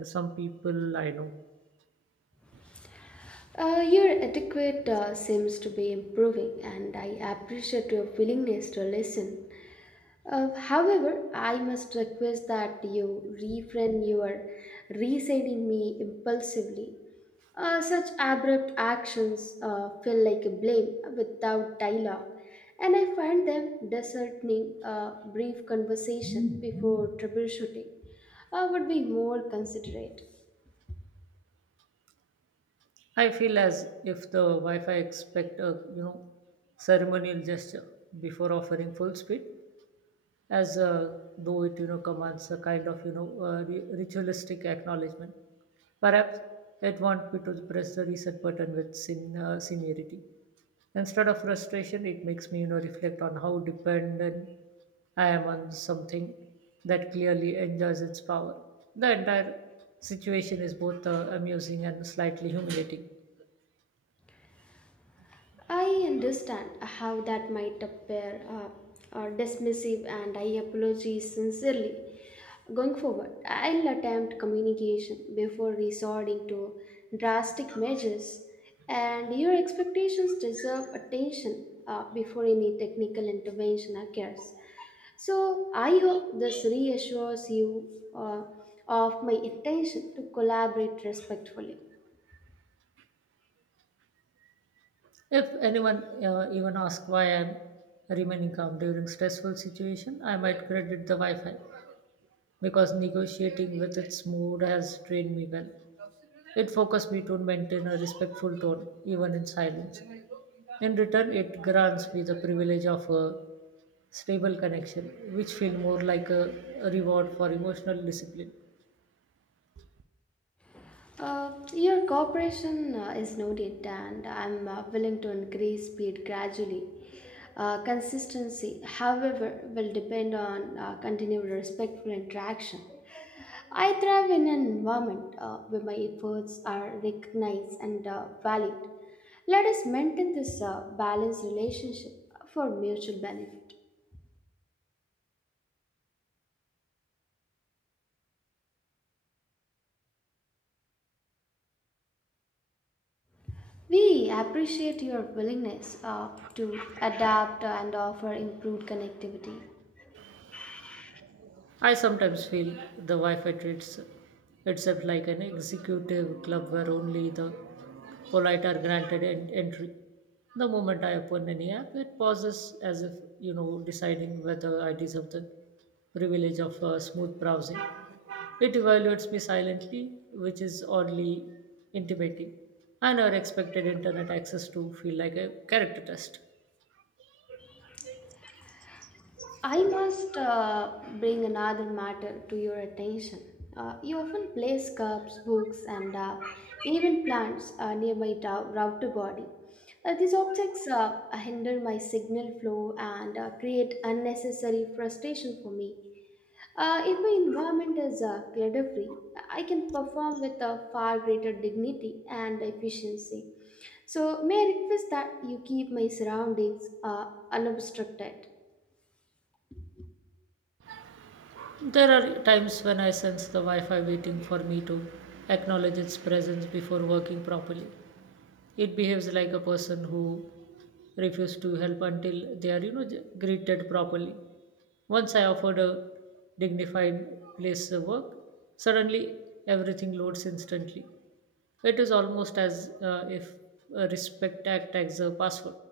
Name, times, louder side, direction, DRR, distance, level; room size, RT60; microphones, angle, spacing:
voice 1, 0.0-1.3 33.2-36.2 36.8-37.8 38.1-39.4 40.5-45.3 46.0-46.3 46.8-50.2 50.9-54.5 55.2-56.3 56.8-58.6 59.0-59.5 60.0-63.0 95.3-97.6 98.1-101.9 102.6-105.7 106.0-106.1 106.5-110.4 110.7-113.4 114.1-118.5 160.1-160.7 161.2-164.2 164.7-169.9 170.5-173.1 173.4-175.4 176.1-181.5 181.9-182.5 183.0-186.3 187.5-187.6 188.0-188.2 189.4-189.6 189.9-190.0 196.4-196.8 207.1-207.2 220.9-228.3 228.8-230.4 231.0-234.4 235.1-236.0 236.6-238.2 238.8-239.3 239.7-241.1 241.8-243.5 243.9-245.7, right 6 dB, 80° right, 16 dB, 0.3 m, -29 dB
voice 2, 2.9-9.9 10.2-16.9 17.6-22.3 22.5-27.8 28.4-30.1 65.7-68.8 69.1-76.8 77.1-78.4 78.9-84.4 84.7-88.5 88.9-91.8 120.7-120.9 121.2-138.8 139.5-142.1 142.6-143.5 153.9-159.7 160.5-161.1 188.4-189.1 189.6-193.5 193.7-199.5 200.0-205.9 206.6-213.4 213.8-218.3, left 1 dB, 5° left, 8 dB, 0.4 m, -30 dB
5.1 x 4.6 x 6.1 m, 1.2 s
head